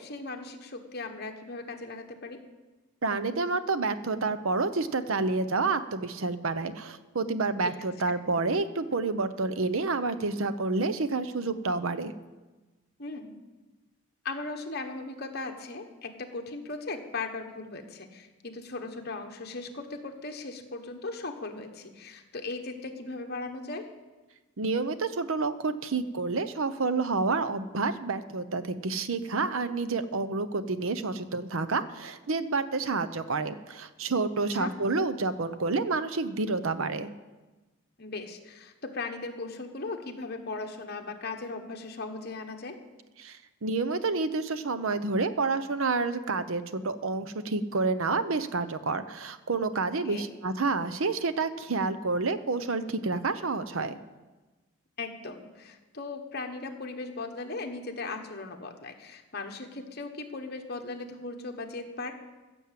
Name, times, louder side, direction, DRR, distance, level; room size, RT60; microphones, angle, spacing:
voice 1, 0.0-2.4 13.0-13.4 14.2-23.9 34.6-34.7 38.0-42.8 50.0-50.2 55.0-62.1, left 3 dB, 45° left, 4 dB, 1.3 m, -38 dB
voice 2, 3.0-12.1 24.6-37.1 43.2-54.0, right 3 dB, 70° right, 12 dB, 0.8 m, -29 dB
15.0 x 7.2 x 7.6 m, 1.2 s
head